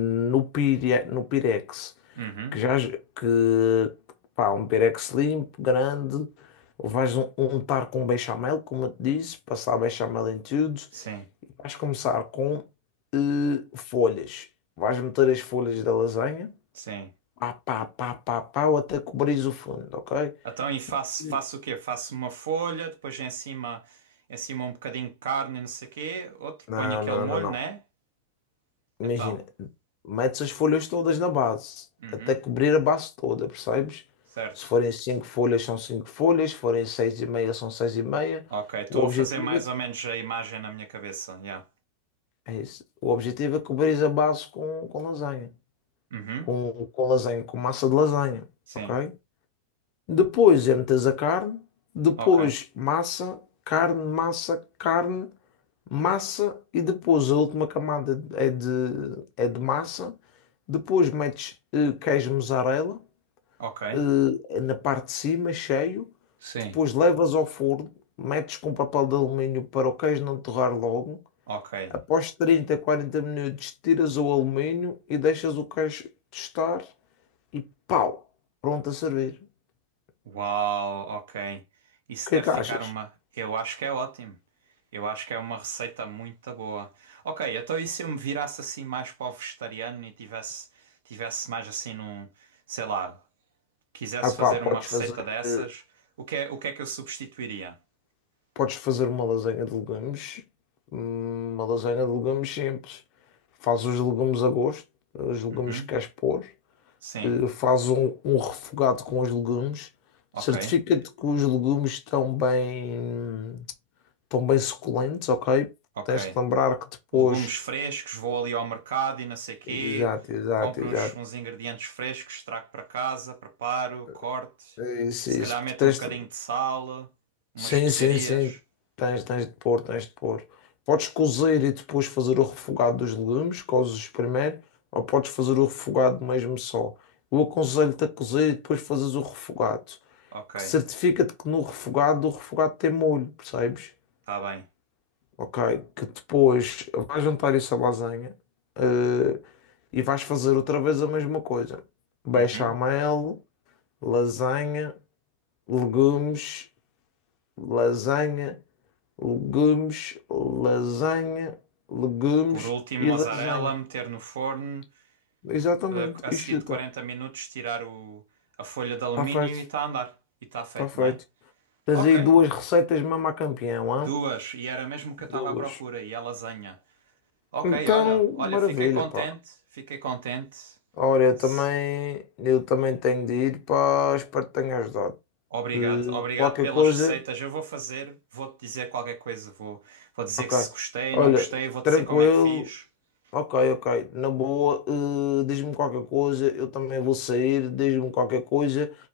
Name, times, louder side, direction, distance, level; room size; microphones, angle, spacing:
voice 1, 0.0-1.9 2.5-4.0 4.4-6.3 6.8-10.9 11.6-12.6 13.1-14.5 14.8-16.6 17.4-20.3 21.2-21.4 26.7-27.5 29.0-29.7 30.0-31.8 32.1-34.0 34.6-38.5 39.0-39.6 42.5-45.5 46.5-48.4 48.9-49.1 50.1-51.6 51.9-55.4 55.9-60.2 60.7-63.0 63.9-66.1 66.7-67.9 68.2-71.2 72.1-76.0 76.3-76.9 77.5-78.2 78.6-79.4 82.3-82.7 94.2-95.2 95.4-95.7 98.6-100.4 100.9-103.0 103.6-104.8 105.2-106.5 107.2-109.9 110.4-113.6 114.3-115.7 116.1-116.9 117.1-117.5 119.7-121.1 124.8-126.0 127.6-128.5 129.0-130.4 130.9-134.6 134.9-136.9 137.3-140.0 140.5-143.9 145.4-148.4 148.8-149.4 149.9-151.8 152.2-153.4 154.0-154.9 155.7-156.7 157.6-158.6 159.2-161.6 161.9-162.7 163.0-163.7 165.4-166.8 169.2-169.5 170.8-171.2 171.9-174.1 175.3-175.8 177.6-179.2 181.0-185.1 185.7-187.2 190.5-190.7 191.1-191.5 191.8-192.6 193.3-199.0, left 7 dB, 50° left, 0.5 m, -25 dB
voice 2, 2.2-2.6 10.9-11.3 16.7-17.1 20.4-24.0 24.3-27.8 29.0-29.4 32.0-32.4 34.3-34.7 38.5-41.6 46.1-46.5 48.7-49.0 52.2-52.5 63.6-64.0 66.4-66.8 71.5-71.9 80.3-81.6 82.1-84.4 84.9-90.7 91.1-92.3 92.7-93.2 93.9-95.8 96.2-97.8 105.5-105.9 107.0-107.3 110.3-110.7 116.0-116.4 117.1-120.1 120.6-124.8 125.3-127.1 127.5-128.6 140.3-140.7 144.3-144.7 152.3-152.7 162.5-164.9 165.8-168.2 168.6-170.1 170.5-171.2 171.9-172.3 174.0-176.8 177.5-180.8 181.4-181.6 185.5-192.8, right 6 dB, 75° right, 0.5 m, -33 dB
2.2 x 2.2 x 2.8 m
hypercardioid pair, 100°, 0 cm